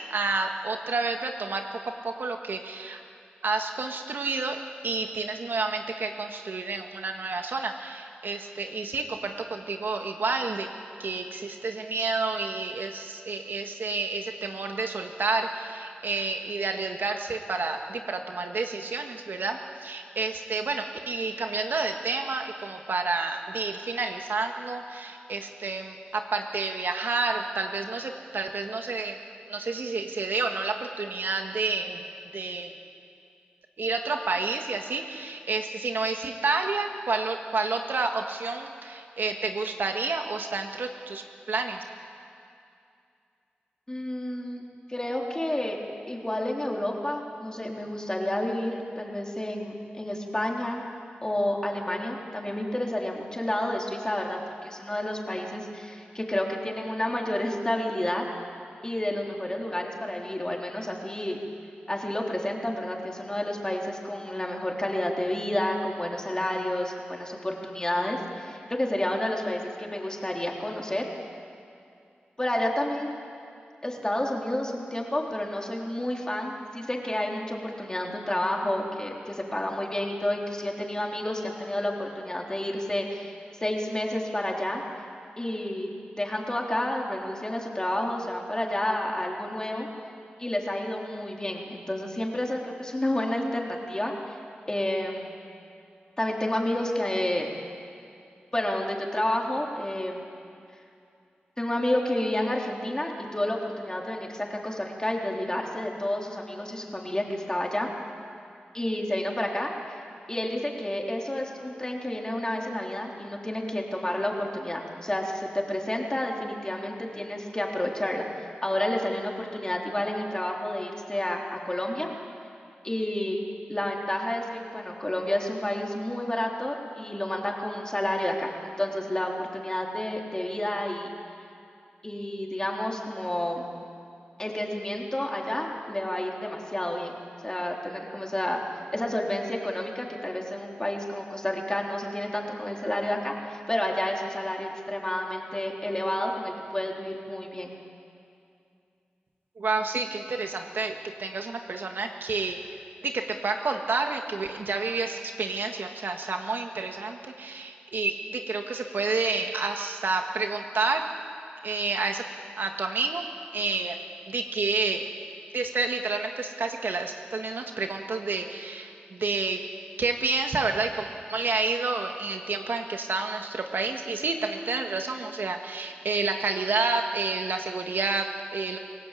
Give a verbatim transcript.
a otra vez retomar poco a poco lo que has construido y tienes nuevamente que construir en una nueva zona. Este, y sí, comparto contigo igual de que existe ese miedo y es, ese, ese temor de soltar eh, y de arriesgarse para, de, para tomar decisiones, ¿verdad? Este, bueno, y cambiando de tema y como para de ir finalizando, este, aparte de viajar, tal vez no sé, tal vez no sé, no sé si se, se dé o no la oportunidad de, de ir a otro país y así. Este, si no es Italia, ¿cuál, cuál otra opción eh, te gustaría o está dentro de tus planes? Mm, creo que igual en Europa, no sé, me gustaría vivir tal vez en, en España o Alemania. También me interesaría mucho el lado de Suiza, ¿verdad? Porque es uno de los países que creo que tienen una mayor estabilidad y de los mejores lugares para vivir, o al menos así, así lo presentan, ¿verdad? Que es uno de los países con la mejor calidad de vida, con buenos salarios, con buenas oportunidades. Creo que sería uno de los países que me gustaría conocer. Por allá también, Estados Unidos un tiempo, pero no soy muy fan. Sí sé que hay mucha oportunidad de trabajo, que, que se paga muy bien y todo. Inclusive he tenido amigos que han tenido la oportunidad de irse seis meses para allá y dejan todo acá, renuncian a su trabajo, se van para allá a algo nuevo y les ha ido muy bien. Entonces siempre eso creo que es una buena alternativa. Eh, también tengo amigos que, eh, bueno, donde yo trabajo, eh, tengo un amigo que vivía en Argentina y tuvo la oportunidad de venirse acá a Costa Rica y desligarse de todos sus amigos y su familia que estaba allá y se vino para acá. Y él dice que eso es un tren que viene una vez en la vida y uno tiene que tomar la oportunidad. O sea, si se te presenta, definitivamente tienes que aprovecharla. Ahora le salió una oportunidad igual en el trabajo de irse a, a Colombia. Y la ventaja es que, bueno, Colombia es un país muy barato y lo mandan con un salario de acá. Entonces la oportunidad de, de vida y, y, digamos, como el crecimiento allá le va a ir demasiado bien. O sea, tener como esa, esa solvencia económica que tal vez en un país como Costa Rica no se tiene tanto con el salario de acá, pero allá es un salario extremadamente elevado con el que puedes vivir muy bien. Wow, sí, qué interesante que tengas una persona que, y que te pueda contar y que vi- ya vivió esa experiencia, o sea, está muy interesante y, y creo que se puede hasta preguntar eh, a, esa- a tu amigo eh, de que este, literalmente es casi que las, estas mismas preguntas de, de qué piensa, ¿verdad? Y cómo le ha ido en el tiempo en que está en nuestro país. Y sí, también tienes razón, o sea, eh, la calidad, eh, la seguridad, eh,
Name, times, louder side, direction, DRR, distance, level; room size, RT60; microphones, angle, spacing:
voice 1, 0.1-3.0 3.4-10.7 11.0-29.2 29.5-32.1 32.3-32.7 33.8-41.8 149.6-152.8 153.0-161.1 161.6-162.2 162.6-163.3 163.5-164.0 164.3-165.0 165.5-169.6 170.0-178.8, right 3 dB, 70° right, 4 dB, 1.8 m, -29 dB
voice 2, 43.9-44.6 44.9-45.8 46.1-50.8 51.2-58.2 58.8-61.4 61.9-71.1 72.4-73.1 73.8-84.8 85.4-85.9 86.2-89.9 90.4-94.4 94.7-95.4 96.2-97.5 98.5-100.2 101.6-107.9 108.7-110.0 110.3-122.1 122.8-123.4 123.7-131.1 132.0-133.6 134.4-137.1 137.4-138.6 138.9-147.7, left 1 dB, 20° left, -1 dB, 3.9 m, -30 dB
28.0 x 17.5 x 8.5 m, 2.5 s
cardioid pair, 65°, 4 cm